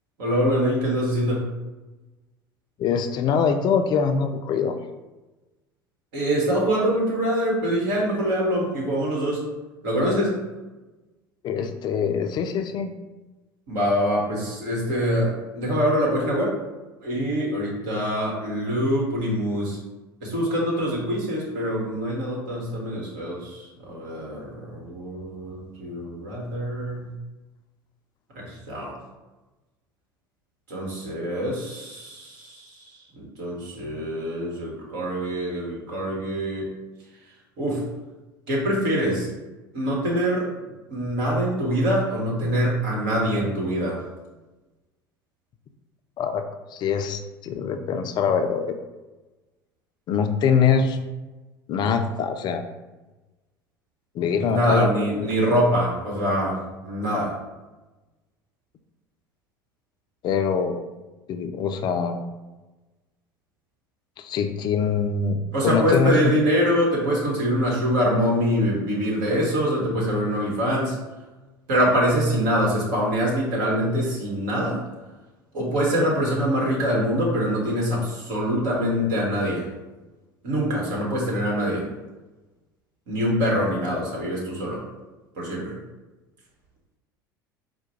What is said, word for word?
Hola, hola, Nain, ¿qué andas haciendo? Este, nada, y todo aquí ando aburrido. Eh, estaba jugando Room to Brother, pero dije, ay, mejor le hablo y jugamos los dos. ¿Lo conoces? Este, sí, sí, sí. Va, va, va, pues, este, déjame abrir la página web y ahorita lo ponemos. Estoy buscando otros de quizzes, pero no hay nada, tan- están medios feos. A ver, Would you rather? Ahí está. Entonces, entonces, el que cargue, el que cargue. Uf. ¿Qué prefieres? ¿No tener nada en tu vida o no tener a nadie en tu vida? Ah, sí es, sí es de pensar, a ver, güey, no tener nada, o sea, vivir en la Nada, calle. ni, ni ropa, o sea, nada. Pero, sí, o sea, si tien- O pues sea, no puedes tienes, pedir dinero, te puedes conseguir una sugar mommy y vi- vivir de eso, o sea, te puedes abrir un OnlyFans, pero apareces sin nada, o sea, spawneas literalmente sin nada. O puedes ser la persona más rica del mundo, pero no tienes absolutamente a nadie. Nunca, o sea, no puedes tener a nadie. Ni un perro ni nada, o sea, vives tú solo, por siempre.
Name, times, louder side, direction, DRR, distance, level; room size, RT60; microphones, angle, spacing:
voice 1, 0.2-1.5 6.1-9.4 9.8-10.4 13.7-16.6 17.0-19.8 20.2-27.1 28.3-28.9 30.7-36.7 37.6-37.8 38.5-39.3 39.7-40.5 40.9-44.0 54.4-57.4 65.5-71.0 71.7-74.8 75.5-79.7 80.4-81.8 83.1-84.8 85.4-85.8, equal, 60° right, -4 dB, 1.4 m, -24 dB
voice 2, 2.8-4.8 11.4-12.9 46.2-46.5 46.7-48.8 50.1-51.0 51.7-52.6 54.1-54.9 55.2-55.3 60.2-60.8 61.3-62.2 64.2-66.3, left 6 dB, 40° left, 7 dB, 0.4 m, -23 dB
4.5 x 2.2 x 4.6 m, 1.1 s
figure-of-eight pair, 70°, 11 cm